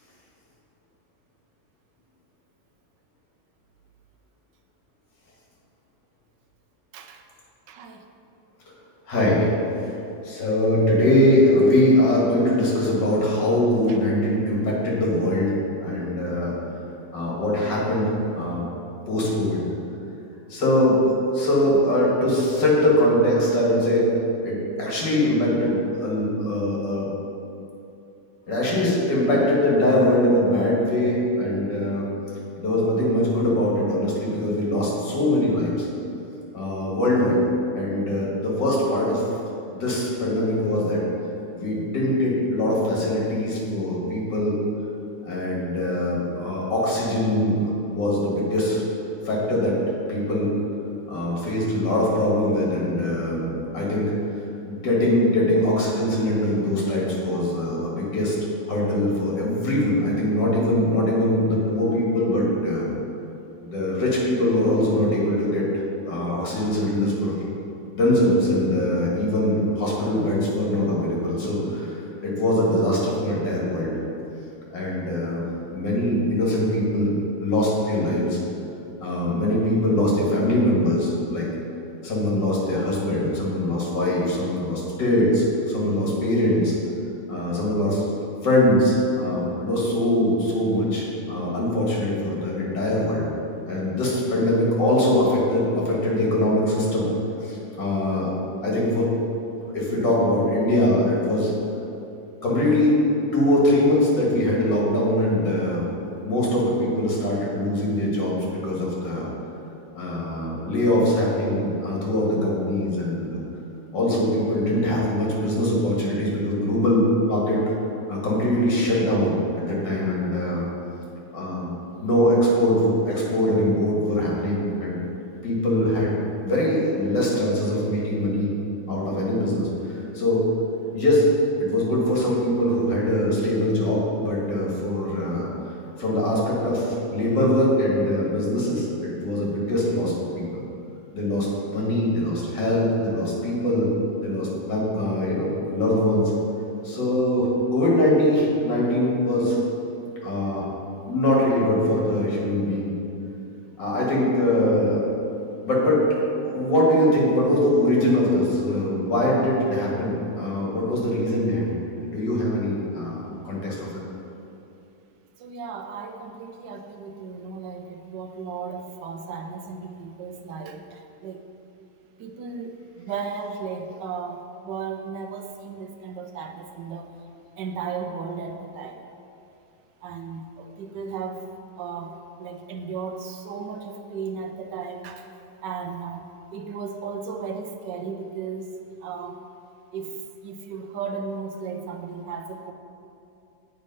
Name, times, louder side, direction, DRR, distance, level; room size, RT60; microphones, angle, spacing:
voice 1, 6.9-7.2 7.7-8.1 13.9-14.0 20.9-21.0 89.4-89.6 121.9-122.1 143.7-143.8 165.4-171.4 172.2-177.1 177.6-179.0 180.0-181.5 181.8-185.3 185.6-188.8 189.0-189.4 189.9-190.2 190.4-192.7, right 5 dB, 80° right, 6 dB, 1.3 m, -35 dB
voice 2, 9.1-9.5 10.2-15.5 15.8-16.5 17.1-18.6 19.1-19.7 20.5-21.0 21.2-24.1 24.4-27.1 28.5-32.0 32.5-35.9 36.5-37.5 37.7-39.2 39.7-41.0 41.5-44.6 45.3-48.8 49.2-49.8 50.1-50.5 51.1-54.1 54.7-58.4 58.7-62.9 63.6-65.6 66.1-67.3 67.9-74.0 74.7-75.4 75.7-77.1 77.4-78.4 79.0-81.5 82.0-86.7 87.3-88.1 88.4-93.3 93.7-97.1 97.4-98.3 98.6-99.1 99.7-101.5 102.4-105.8 106.2-109.3 110.0-113.4 113.9-117.6 118.1-120.7 121.3-121.7 122.0-125.0 125.4-126.2 126.4-128.5 128.9-130.5 130.9-131.3 131.6-135.5 136.0-140.6 141.1-143.9 144.2-146.3 146.8-149.6 150.2-150.6 151.1-152.9 153.8-155.1 155.6-156.1 156.4-161.8 162.0-163.9, left 1 dB, 80° left, -4 dB, 2.3 m, -22 dB
8.5 x 4.2 x 5.3 m, 2.7 s
omnidirectional pair, 1.9 m